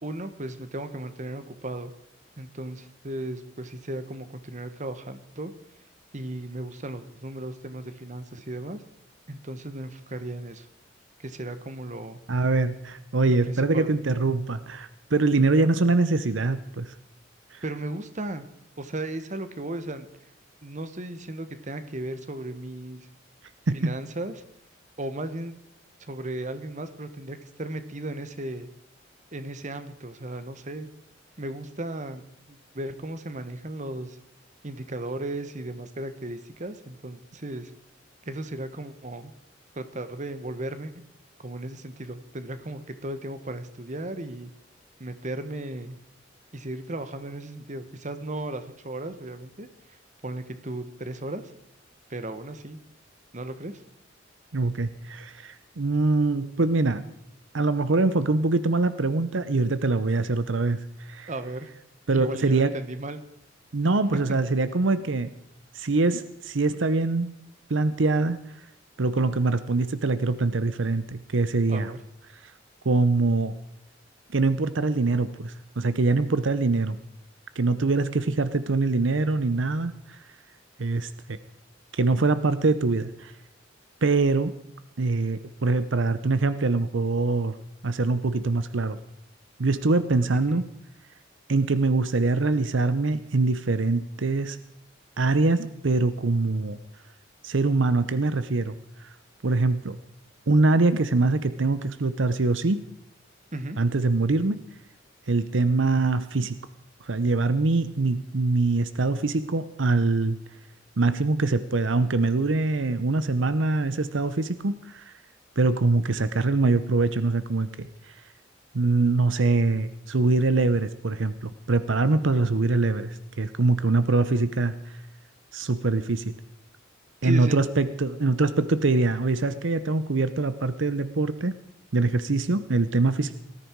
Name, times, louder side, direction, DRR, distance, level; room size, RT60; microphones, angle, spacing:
voice 1, 0.0-1.9 2.4-5.5 6.1-8.8 9.3-10.7 11.2-12.2 13.3-13.9 17.6-18.5 18.8-20.1 20.6-23.1 23.7-24.4 25.0-25.6 26.0-28.7 29.3-30.9 31.4-32.2 32.5-34.2 34.6-37.7 38.2-39.3 39.7-40.9 41.4-44.5 45.0-46.0 46.5-50.0 50.2-51.5 52.1-52.8 53.3-53.8 61.3-61.7 62.1-63.2 71.7-72.0 90.5-90.6 103.5-103.8 127.2-127.6, right 1 dB, 40° right, 11 dB, 1.3 m, -35 dB
voice 2, 12.3-16.9 17.5-17.6 23.7-23.9 54.5-57.0 57.5-61.3 62.1-62.7 63.7-65.3 65.7-67.3 67.7-68.4 69.0-71.9 72.3-72.5 72.8-73.5 74.3-77.0 77.6-80.2 80.8-81.4 81.9-83.3 84.0-84.5 85.0-87.6 87.8-89.0 89.6-90.6 91.5-94.6 95.2-96.8 97.4-99.1 99.4-100.0 100.5-102.8 103.8-104.6 105.3-106.6 107.0-110.4 111.0-115.2 115.6-118.2 118.7-125.0 125.5-126.3 127.2-131.5 131.9-133.3, right 3 dB, 75° right, 13 dB, 0.8 m, -24 dB
19.0 x 14.0 x 4.7 m, 0.80 s
head